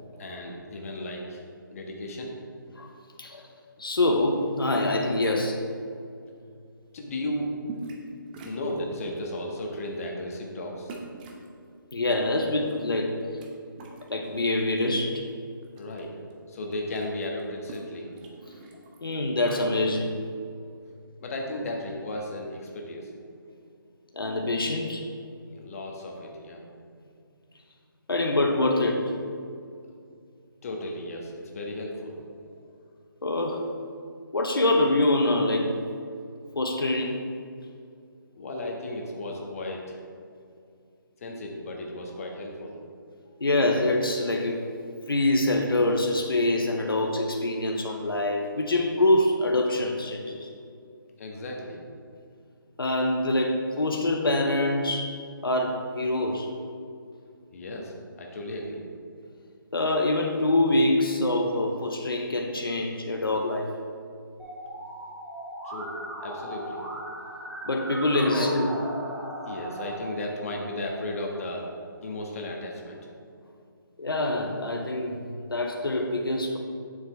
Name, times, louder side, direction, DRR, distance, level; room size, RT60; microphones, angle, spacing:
voice 1, 0.2-1.4 1.7-2.4 6.9-7.5 8.4-10.9 15.8-16.1 16.5-18.1 21.2-23.1 25.5-26.6 30.6-32.4 38.3-40.0 41.2-42.8 51.2-51.8 57.5-58.8 65.6-65.9 66.2-66.8 68.2-68.7 69.4-71.7 72.0-73.0, left 1 dB, 40° left, 0 dB, 1.4 m, -35 dB
voice 2, 3.8-5.6 11.9-13.2 14.1-15.3 19.0-20.2 24.2-25.1 28.1-29.1 33.2-33.7 34.3-35.8 36.5-37.2 43.4-44.7 45.1-50.5 52.8-56.5 59.7-63.8 67.6-68.7 74.0-76.6, left 1 dB, 80° left, 2 dB, 0.9 m, -25 dB
sound 1, 7.6-8.1 8.3-9.2 9.7-9.9 10.9-11.5 12.3-13.5 13.7-14.9 15.3-16.0 16.3-16.4 16.6-19.7, right 4 dB, 25° right, 0.9 m, -45 dB
Musical instrument, 64.4-70.0, right 1 dB, 5° right, 1.5 m, -37 dB
9.4 x 7.3 x 3.4 m, 2.4 s
figure-of-eight pair, 150°, 12 cm